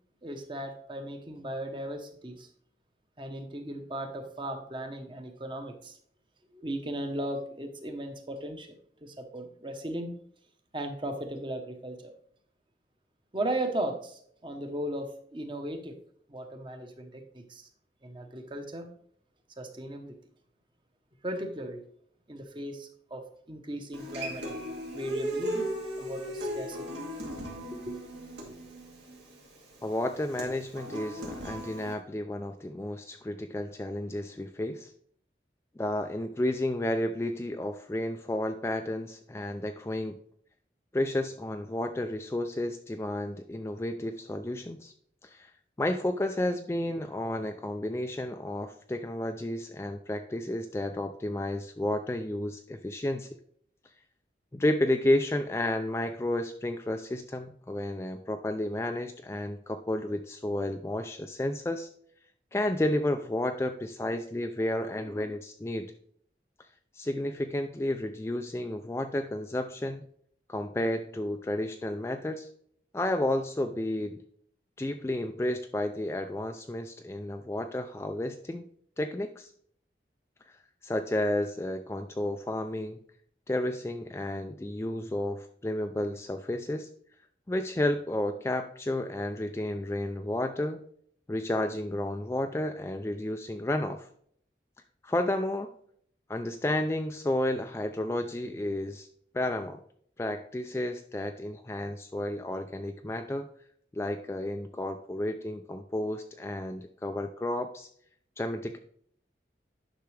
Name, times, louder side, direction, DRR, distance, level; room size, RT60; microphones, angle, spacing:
voice 1, 0.2-2.5 3.2-6.0 6.5-10.2 10.7-12.1 13.3-16.0 16.3-17.7 18.0-18.9 19.6-20.2 21.2-21.8 22.3-24.5 24.9-25.7 26.0-26.9 27.7-28.0, right 1 dB, 25° right, 5 dB, 0.9 m, -37 dB
Human voice / Acoustic guitar, 23.9-31.9, equal, 80° right, 2.2 m, -37 dB
voice 2, 29.8-34.9 35.8-40.2 40.9-44.9 45.2-45.5 45.8-53.3 54.5-61.9 62.5-65.9 66.9-70.1 70.5-72.5 72.9-74.2 74.8-78.6 79.0-79.5 80.5-80.6 80.8-83.0 83.5-86.9 87.5-90.8 91.3-94.1 95.0-95.7 96.3-99.1 99.3-99.8 100.2-103.5 103.9-107.9 108.4-108.8, left 1 dB, 15° left, 6 dB, 0.3 m, -31 dB
10.0 x 5.9 x 3.3 m, 0.63 s
head